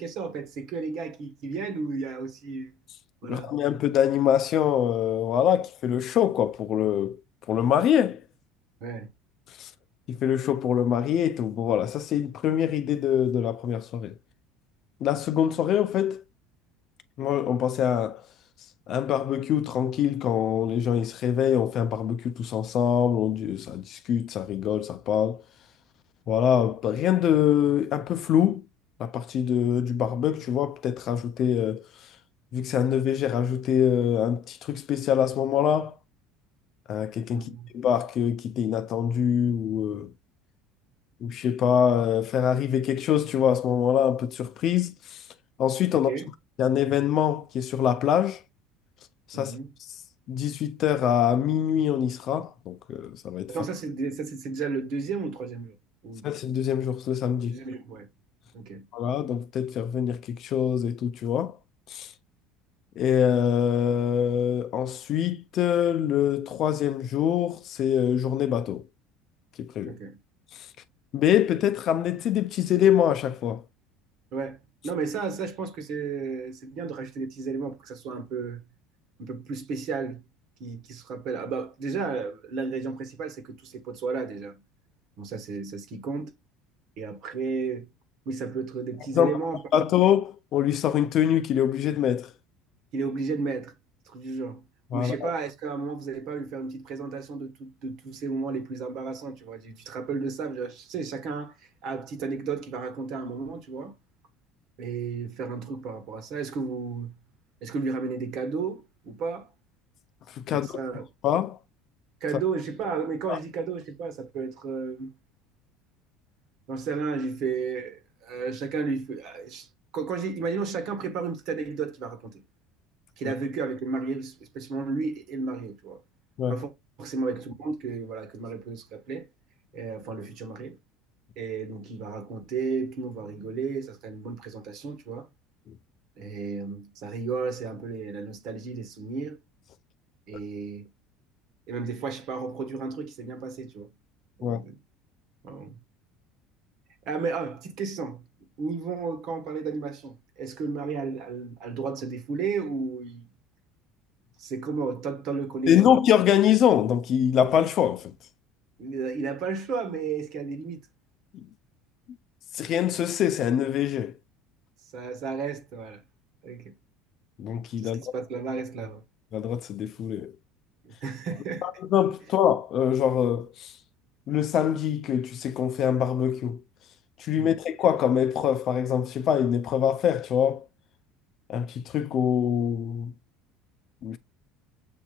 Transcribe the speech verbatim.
question en fait, c'est que les gars qui, qui viennent ou il y a aussi. Voilà. Il y a un peu d'animation, euh, voilà, qui fait le show, quoi, pour le, pour le marié. Ouais. Qui fait le show pour le marié et tout. Bon, voilà, ça, c'est une première idée de, de la première soirée. La seconde soirée, en fait, moi, on pensait à un barbecue tranquille quand les gens ils se réveillent, on fait un barbecue tous ensemble, on, di- ça discute, ça rigole, ça parle. Voilà, rien de un peu flou, la partie de, du barbecue, tu vois, peut-être rajouter, euh, vu que c'est un E V G, rajouter euh, un petit truc spécial à ce moment-là. Euh, quelqu'un qui débarque, euh, qui était inattendu, ou, euh, ou je sais pas, euh, faire arriver quelque chose, tu vois, à ce moment-là, un peu de surprise. Ensuite, on a Ok. il y a un événement qui est sur la plage. Ça, c'est Mhm. dix-huit heures à minuit, on y sera. Donc, euh, ça va être Non, fait. ça c'est dé- ça, c'est c'est déjà le deuxième ou le troisième jour? Ou Ça, c'est le deuxième jour, le samedi. deuxième jour, ouais. Ok. Voilà, donc peut-être faire venir quelque chose et tout, tu vois. Et euh, ensuite, euh, le troisième jour, c'est euh, journée bateau qui est prévu. Ok. Mais peut-être ramener, tu sais, des petits éléments à chaque fois. Ouais. Non, mais ça, ça, je pense que c'est c'est bien de rajouter des petits éléments pour que ça soit un peu, un peu plus spécial, qui, qui se rappelle. Ah bah, déjà, euh, l'ingrédient principal, c'est que tous ses potes soient là, déjà. Bon, ça, c'est c'est ce qui compte. Et après, oui, ça peut être des Par petits exemple, éléments bateau, on lui sort une tenue qu'il est obligé de mettre. qu'il est obligé de mettre, des trucs du genre. Ou je sais Voilà. pas, est-ce qu'à un moment, vous n'allez pas lui faire une petite présentation de, tout- de tous ces moments les plus embarrassants, tu vois? Tu, tu te rappelles de ça? Je sais, chacun a une petite anecdote qu'il va raconter à un moment, tu vois? Et faire un truc par rapport à ça. Est-ce que vous, est-ce que lui ramenez des cadeaux ou pas? Le Genre cadeau, je ça, pense pas. Ça, cadeau, je sais pas, mais quand je dis cadeau, je sais pas, ça peut être, euh, j'en sais rien, j'ai fait, euh, chacun lui fait, euh, ch- quand, quand j'ai, imaginons chacun prépare une petite anecdote qu'il va raconter, qu'il a vécu avec le marié, spécialement lui et le marié, tu vois. Pas ouais. forcément avec tout le monde, que, voilà, que le marié peut se rappeler, euh, enfin le futur marié. Et donc il va raconter, tout le monde va rigoler, ça sera une bonne présentation, tu vois. Et euh, ça rigole, c'est un peu les- la nostalgie, les souvenirs. Et, et même des fois, je sais pas, reproduire un truc qui s'est bien passé, tu vois. Ouais. Voilà. Ah, mais ah, petite question. Niveau, euh, quand on parlait d'animation, est-ce que le mari a, a- a le droit de se défouler ou il- c'est comment, tant, tant le C'est nous connaissant? qui organisons, donc il n'a pas le choix, en fait. Il n'a pas le choix, mais est-ce qu'il y a des limites? Rien ne se sait, c'est un E V G. Ça, ça reste, voilà. Ok. Donc Tout il ce a, qui se passe là-bas reste là-bas. il a le droit de se défouler. Par exemple, toi, euh, genre, euh, le samedi que tu sais qu'on fait un barbecue, tu lui mettrais quoi comme épreuve, par exemple? Je sais pas, une épreuve à faire, tu vois? Un petit truc au...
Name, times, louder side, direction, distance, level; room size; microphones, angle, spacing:
voice 1, 0.0-2.7 3.2-3.6 8.8-9.1 37.3-37.7 45.9-46.3 49.3-49.7 53.5-55.7 56.0-56.3 57.5-58.1 58.5-58.9 69.8-70.2 74.3-74.6 74.8-78.7 79.2-80.3 80.6-84.6 85.2-86.3 87.0-87.9 88.2-89.6 92.9-93.7 94.1-94.7 94.9-103.9 104.8-107.2 107.6-109.5 110.5-111.1 112.2-115.1 116.7-119.7 119.9-122.4 123.2-126.0 126.5-126.7 127.0-129.3 129.7-130.8 131.4-135.3 136.2-139.4 140.3-140.9 141.7-143.9 144.4-144.8 145.4-145.8 147.0-148.3 148.6-153.3 154.4-155.9 158.8-160.8 164.9-166.0 166.4-166.7 167.8-169.0 170.8-171.7 177.3-177.6, right 4 dB, 60° right, 1.4 m, -33 dB
voice 2, 3.3-7.2 7.5-8.2 9.6-9.7 10.1-14.1 15.0-16.2 17.2-18.2 18.9-25.4 26.3-28.6 29.0-31.8 32.5-35.9 36.9-40.1 41.2-45.2 45.6-46.1 46.6-48.4 49.3-49.5 50.3-53.5 56.2-57.6 58.9-61.6 61.9-62.1 63.0-68.8 69.6-70.0 71.1-73.6 89.1-89.4 89.7-92.3 94.9-95.3 110.4-110.8 111.2-111.6 113.3-113.4 123.2-123.3 126.4-126.6 144.4-144.6 155.7-158.1 161.3-161.5 162.5-164.1 167.4-168.0 169.3-170.3 171.6-173.7 174.3-176.6 177.2-180.6 181.5-183.1 184.0-184.2, left 9 dB, 50° left, 0.6 m, -24 dB
7.2 x 2.8 x 2.4 m
supercardioid pair, 120°, 0 cm